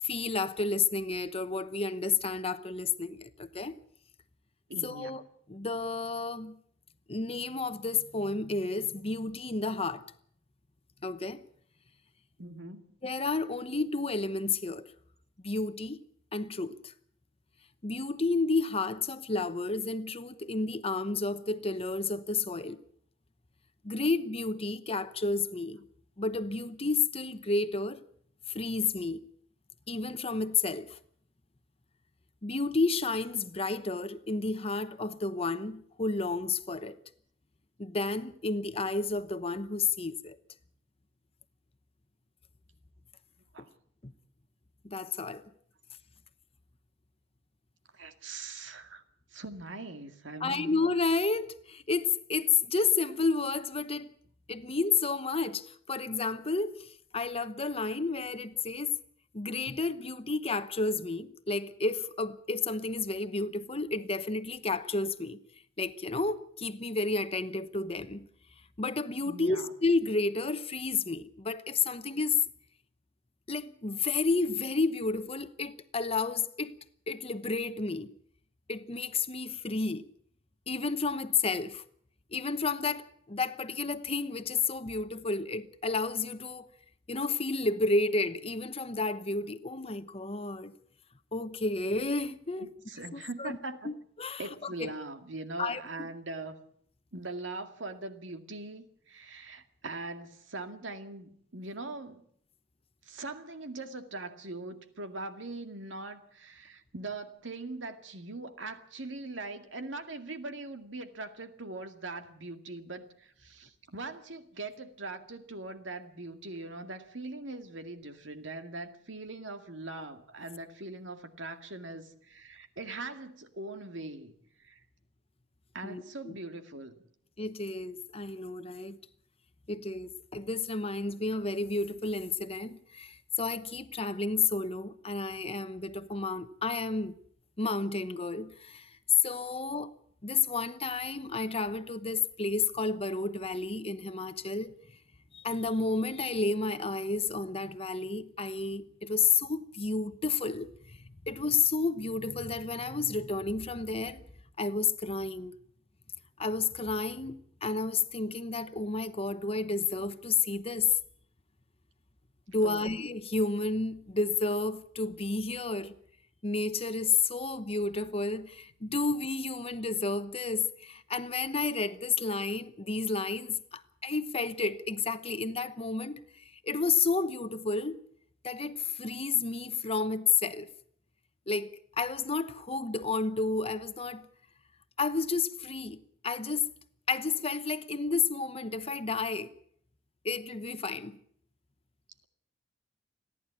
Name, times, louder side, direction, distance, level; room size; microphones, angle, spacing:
voice 1, 0.0-3.8 4.8-5.2 5.5-6.6 7.1-10.0 11.0-11.4 13.0-14.9 15.4-16.0 16.3-16.9 17.8-22.8 23.8-25.8 26.2-28.0 28.5-29.2 29.9-31.0 32.4-37.0 37.8-40.4 44.0-44.1 44.8-45.4 50.4-54.1 54.5-58.9 59.3-65.4 65.8-68.2 68.8-72.4 73.5-76.7 77.1-78.1 78.7-80.0 80.7-81.8 82.3-86.7 87.1-90.7 91.3-92.7 93.1-93.6 93.8-94.9 95.6-96.1 125.8-126.4 127.4-129.0 129.7-137.1 137.6-138.9 139.2-139.9 140.2-144.7 145.3-150.7 151.2-154.2 154.6-155.5 156.4-160.9 162.5-165.9 166.4-178.0 178.4-180.7 181.5-184.3 185.0-186.6 187.1-189.5 190.2-191.2, left 4 dB, 30° left, 1.0 m, -31 dB
voice 2, 4.7-5.1 12.4-12.8 43.5-43.7 47.9-49.0 49.3-50.7 69.2-69.7 92.6-93.9 94.4-96.6 97.1-102.2 103.1-124.3 124.6-124.8 125.7-127.0 162.6-162.9, right 2 dB, 75° right, 2.2 m, -41 dB
29.5 x 11.0 x 8.4 m
head